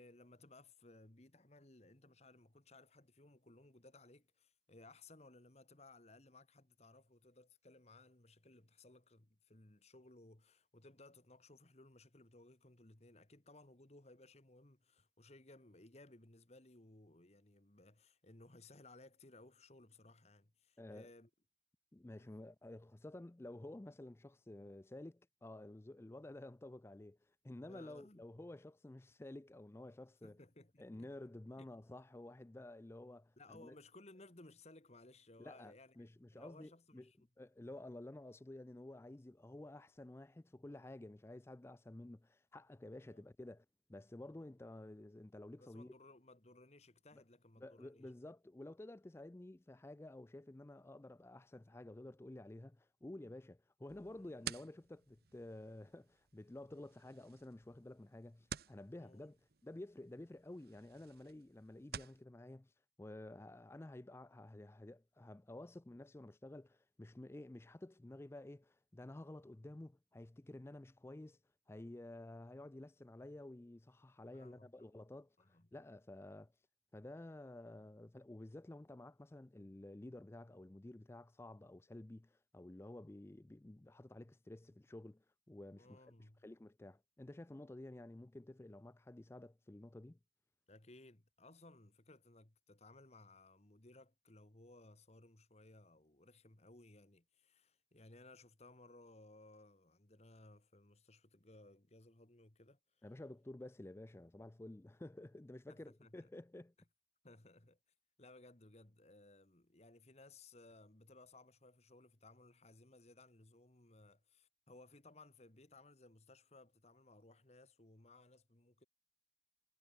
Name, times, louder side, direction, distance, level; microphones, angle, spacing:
voice 1, 0.0-21.3 22.2-22.3 27.7-28.2 30.2-31.1 31.6-31.7 33.4-37.1 43.1-43.2 45.6-48.1 54.2-54.5 59.0-59.3 74.3-74.7 75.4-75.7 85.7-86.4 90.7-103.0 105.7-106.3 107.2-107.8 108.2-118.8, left 2 dB, 35° left, 1.6 m, -61 dB
voice 2, 20.8-21.1 21.9-30.4 30.8-33.8 35.4-37.1 37.4-45.9 47.1-47.2 47.6-62.7 63.0-71.4 71.7-76.5 76.9-86.0 86.4-90.2 103.0-106.7, left 1 dB, 15° left, 0.4 m, -52 dB
sound 1, 53.9-62.2, right 7 dB, 55° right, 1.1 m, -53 dB
head